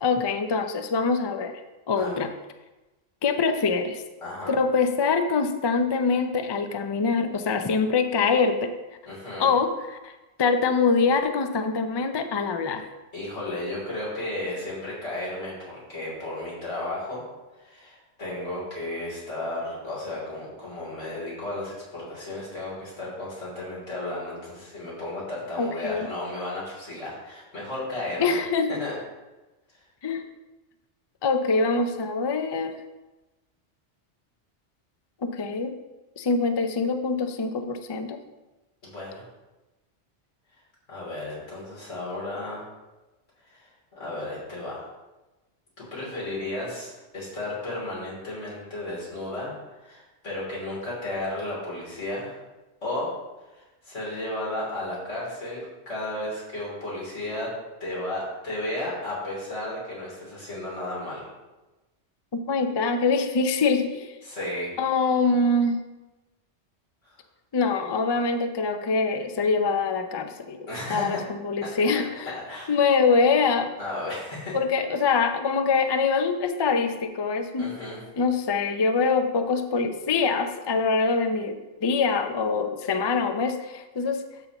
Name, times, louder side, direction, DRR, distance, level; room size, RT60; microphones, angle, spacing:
voice 1, 0.0-1.5 1.9-2.3 3.2-4.0 4.5-8.7 9.4-10.1 10.4-12.9 25.6-26.1 28.2-28.8 30.0-30.3 31.2-32.7 35.2-35.8 36.2-38.2 62.3-64.2 64.8-65.8 67.5-72.4 72.7-73.7 74.5-77.7 78.1-84.2, left 4 dB, 45° left, 7 dB, 0.3 m, -24 dB
voice 2, 4.2-4.6 9.1-9.5 13.1-17.2 17.6-28.4 28.7-28.9 38.8-39.2 40.9-42.6 43.5-43.6 43.9-44.8 45.8-52.3 52.8-53.1 53.5-57.5 57.8-61.3 64.2-64.7 67.0-67.1 70.7-71.2 71.6-72.9 73.8-74.6 77.6-78.0, left 1 dB, 85° left, -7 dB, 3.6 m, -34 dB
12.5 x 5.5 x 3.0 m, 1.1 s
omnidirectional pair, 1.2 m